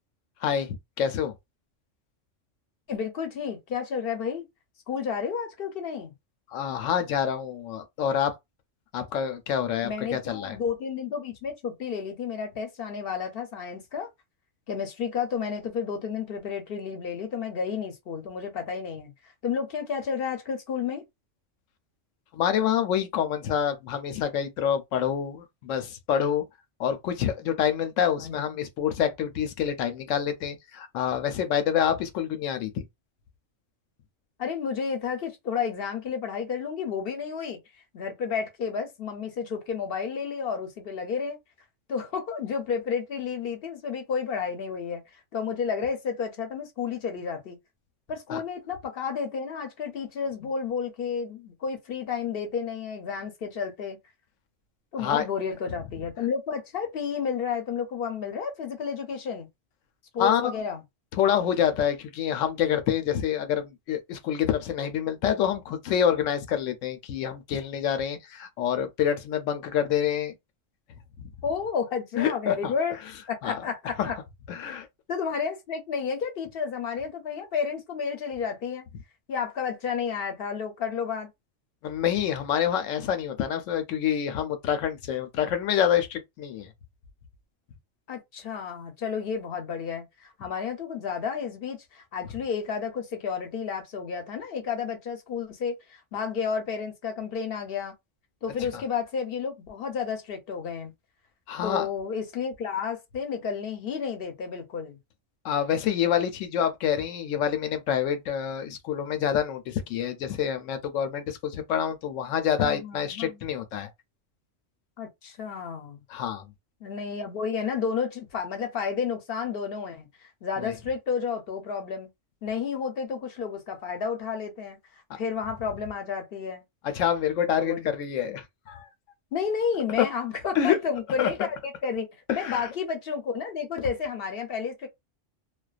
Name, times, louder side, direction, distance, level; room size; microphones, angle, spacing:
voice 1, 0.4-1.3 6.5-8.3 8.9-10.6 22.3-26.4 26.8-32.8 48.3-48.4 55.0-55.2 60.2-60.4 61.1-70.3 71.2-71.3 72.2-72.7 73.4-73.6 74.0-74.1 74.5-74.9 81.8-86.7 101.5-101.9 105.4-113.9 116.1-116.5 120.6-120.8 126.8-128.9 130.0-130.1 130.5-130.8 131.2-131.3 132.3-132.7, left 9 dB, 85° left, 0.9 m, -27 dB
voice 2, 2.9-4.5 4.9-6.1 9.8-14.1 14.7-19.1 19.4-21.1 28.2-28.4 34.4-37.6 37.9-41.4 41.9-47.6 48.1-54.0 54.9-59.5 60.1-60.8 71.4-73.0 73.3-74.2 75.1-78.9 79.3-81.3 88.1-97.9 98.4-100.9 101.6-105.0 112.6-113.4 115.0-116.0 116.8-122.1 122.4-124.8 125.1-126.6 127.6-127.9 129.3-132.1 132.3-134.9, left 6 dB, 60° left, 0.7 m, -31 dB
2.4 x 2.2 x 2.3 m
omnidirectional pair, 1.3 m